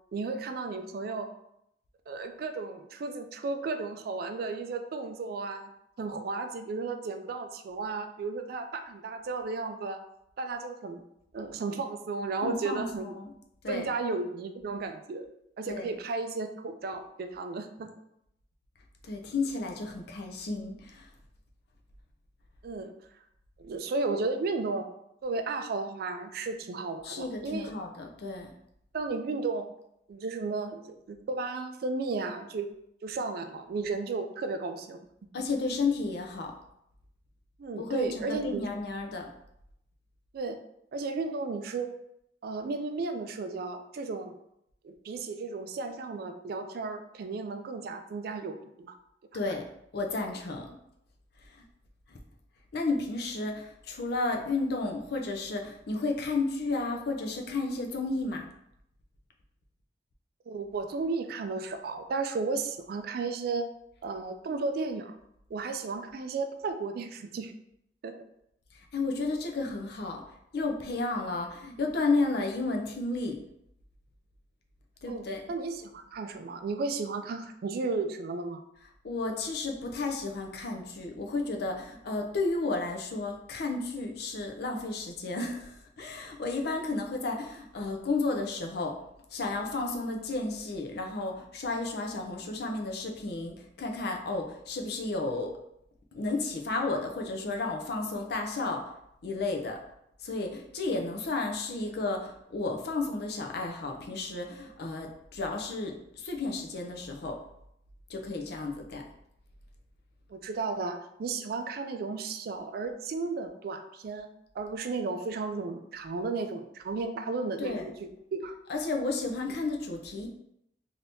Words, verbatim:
你会看到你朋友，呃，各种出出各种好玩的一些动作啊，很滑稽，比如说他捡不到球啊，比如说他大喊大叫的样子，大家就很呃很放松，然后觉得很增加友谊这种感觉，而且可以拍一些口照给他们。对，听起来就很开心。嗯，所以我觉得运动作为爱好的话是挺好的，是一个挺好的，对。当你运动，你这什么多巴胺分泌啊，就就上来了，你人就特别高兴，而且对身体也好，嗯，不会整个病蔫蔫的。对，而且运动你是呃面对面的社交，这种比起这种线上的聊天儿，肯定能更加增加友谊嘛。对，我赞成。那你平时除了运动，或者是你会看剧啊，或者是看一些综艺吗？我我综艺看的少，但是我喜欢看一些呃动作电影，我还喜欢看一些泰国电视剧。哎，我觉得这个很好，又培养了，又锻炼了英文听力，对不对？那你喜欢看什么？你会喜欢看韩剧什么的吗？我其实不太喜欢看剧，我会觉得，呃，对于我来说，看剧是浪费时间。我一般可能会在呃工作的时候，想要放松的间隙，然后刷一刷小红书上面的视频，看看哦，是不是有能启发我的，或者说让我放松大笑一类的。所以这也能算是一个我放松的小爱好。平时呃，主要是碎片时间的时候。就可以这样子干。我知道的，你喜欢看那种小而精的短片，而不是那种非常冗长的那种长篇大论的那种剧，对吧？而且我喜欢看的主题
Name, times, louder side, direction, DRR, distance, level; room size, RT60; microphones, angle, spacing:
voice 1, 0.1-1.3 2.1-5.7 6.0-10.0 10.4-11.0 11.3-13.2 13.7-15.3 15.6-17.9 22.6-22.9 23.6-24.9 25.2-27.7 28.9-29.7 30.1-32.7 33.0-35.0 37.6-38.6 40.3-40.6 40.9-41.9 42.4-44.3 44.8-48.9 60.5-63.7 64.0-65.1 65.5-67.5 68.0-68.1 75.1-78.6 110.3-114.3 114.5-118.5, right 3 dB, 55° right, 7 dB, 0.3 m, -34 dB
voice 2, 12.4-13.3 13.6-13.8 15.7-15.9 19.0-21.1 27.0-28.5 35.3-36.5 37.8-39.3 49.3-49.6 49.9-50.8 52.7-58.5 68.9-70.2 70.5-73.4 75.0-75.4 79.0-88.9 89.3-95.5 96.1-98.8 99.2-99.8 100.2-107.4 108.1-109.0 117.6-117.8 118.7-120.3, left 3 dB, 60° left, 2 dB, 0.5 m, -32 dB
3.4 x 2.7 x 2.6 m, 0.78 s
head